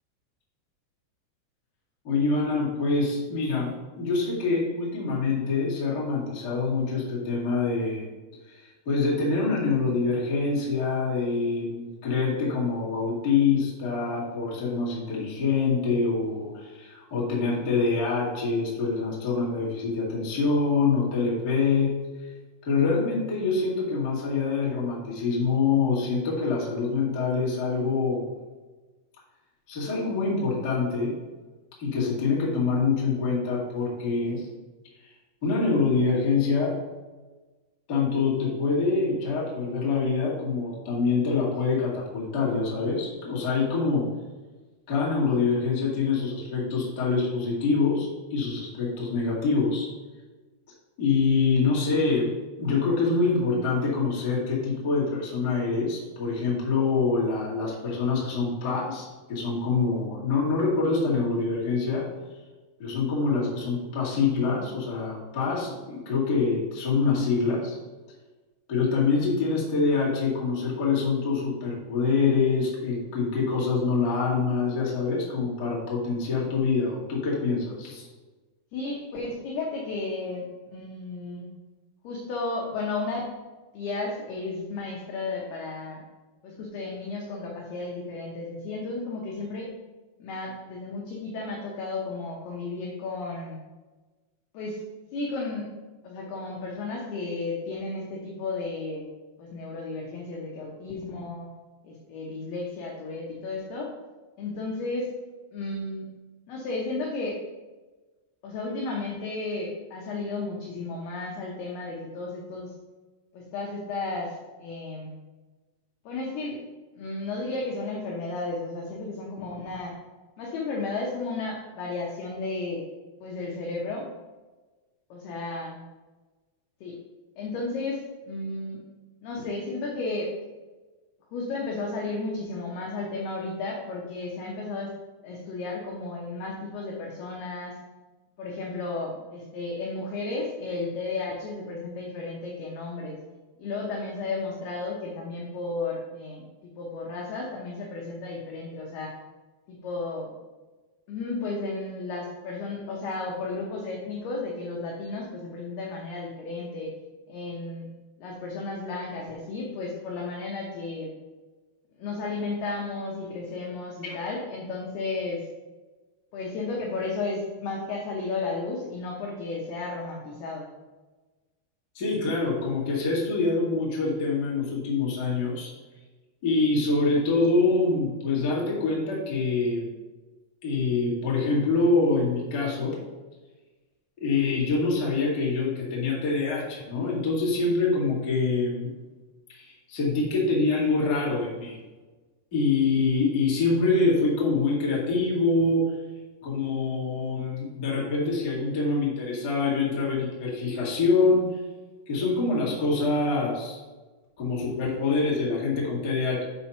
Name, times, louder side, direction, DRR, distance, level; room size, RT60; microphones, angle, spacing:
voice 1, 2.0-8.0 8.5-22.0 22.6-28.3 29.7-31.2 31.8-34.5 35.0-35.1 35.4-36.8 37.9-44.1 44.9-49.9 51.0-62.1 62.8-67.8 68.7-78.1 164.0-164.1 171.9-175.7 176.4-179.9 180.6-182.9 184.2-188.9 189.5-191.8 192.5-195.8 196.4-201.6 202.0-203.8 204.4-206.4, left 4 dB, 60° left, -6 dB, 1.0 m, -25 dB
voice 2, 78.7-81.5 82.0-83.2 83.7-86.0 86.4-89.7 90.2-93.6 94.5-94.8 95.1-95.7 96.0-99.0 99.4-101.5 101.8-103.9 104.4-105.1 105.5-106.1 106.5-107.4 108.4-112.7 113.3-115.2 116.1-116.6 117.0-119.9 120.4-122.8 123.2-124.1 125.1-125.8 126.8-127.0 127.4-128.8 129.2-130.3 131.3-134.9 135.2-137.8 138.4-143.2 143.6-146.4 146.8-149.1 149.7-150.3 151.1-156.9 157.3-157.9 158.2-161.1 162.0-165.5 166.3-170.7, left 3 dB, 85° left, -2 dB, 2.2 m, -33 dB
8.3 x 4.3 x 5.7 m, 1.2 s
omnidirectional pair, 5.9 m